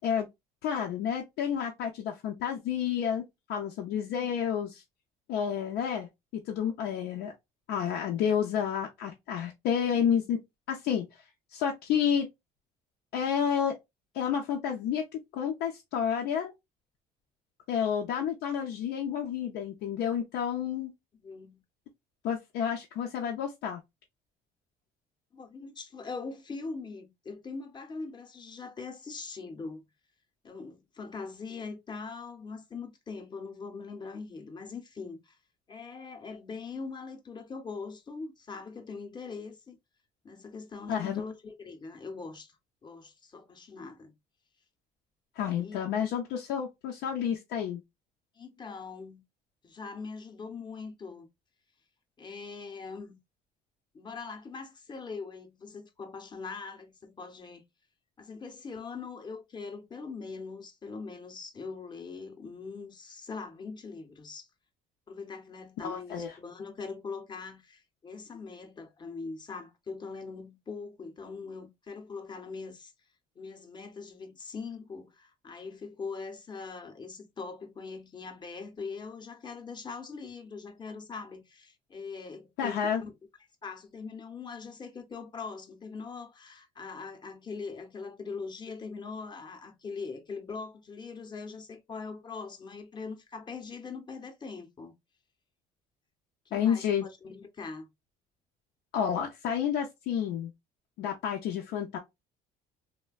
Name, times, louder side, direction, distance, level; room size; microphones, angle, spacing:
voice 1, 0.6-3.2 3.5-4.8 5.3-7.3 7.7-10.4 10.7-11.2 11.5-12.3 13.1-13.8 14.1-16.5 17.7-20.9 22.2-23.8 40.9-41.2 45.4-47.8 65.8-66.4 82.6-83.0 96.5-97.1 98.9-100.5 101.0-102.0, left 8 dB, 85° left, 0.5 m, -30 dB
voice 2, 21.2-21.6 25.3-29.9 30.4-35.4 35.7-39.8 40.2-42.5 42.8-44.1 45.6-45.8 48.3-49.2 49.6-51.3 52.2-53.2 53.9-57.6 58.2-64.5 65.1-72.9 73.4-83.1 83.6-94.9 96.5-97.9, left 4 dB, 25° left, 0.7 m, -42 dB
3.2 x 2.1 x 2.3 m
cardioid pair, 110°, 17 cm